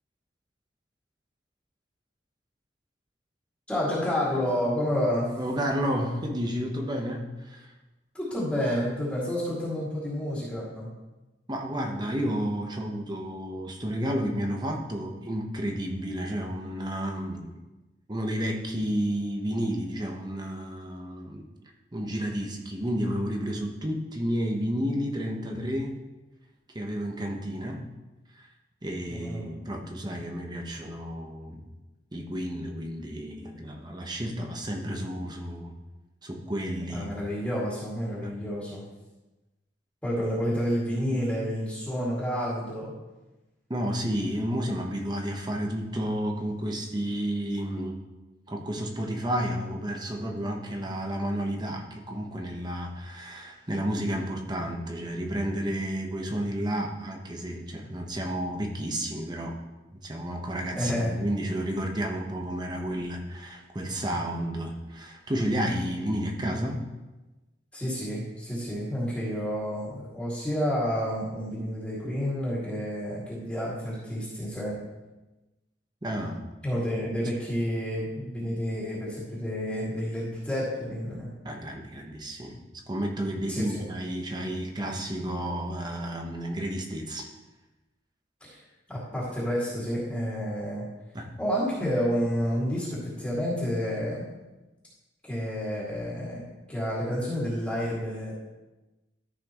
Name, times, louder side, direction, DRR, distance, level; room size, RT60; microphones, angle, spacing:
voice 1, 3.7-5.3 8.1-10.9 29.1-29.5 36.9-38.8 40.0-42.9 60.7-61.1 67.7-74.8 76.6-81.3 83.5-83.9 88.4-88.6 88.9-90.8 91.4-94.2 95.3-98.3, equal, 5° left, -8 dB, 2.3 m, -30 dB
voice 2, 5.4-7.7 11.5-17.5 18.1-21.5 21.9-25.9 26.7-27.9 28.3-28.5 28.8-31.6 32.1-35.8 36.2-37.1 38.2-38.4 43.7-48.0 48.5-59.6 59.9-66.8 76.0-76.4 81.4-82.6 82.9-87.3 91.1-91.3, equal, 25° right, 2 dB, 1.0 m, -31 dB
13.5 x 5.8 x 3.1 m, 1.1 s
head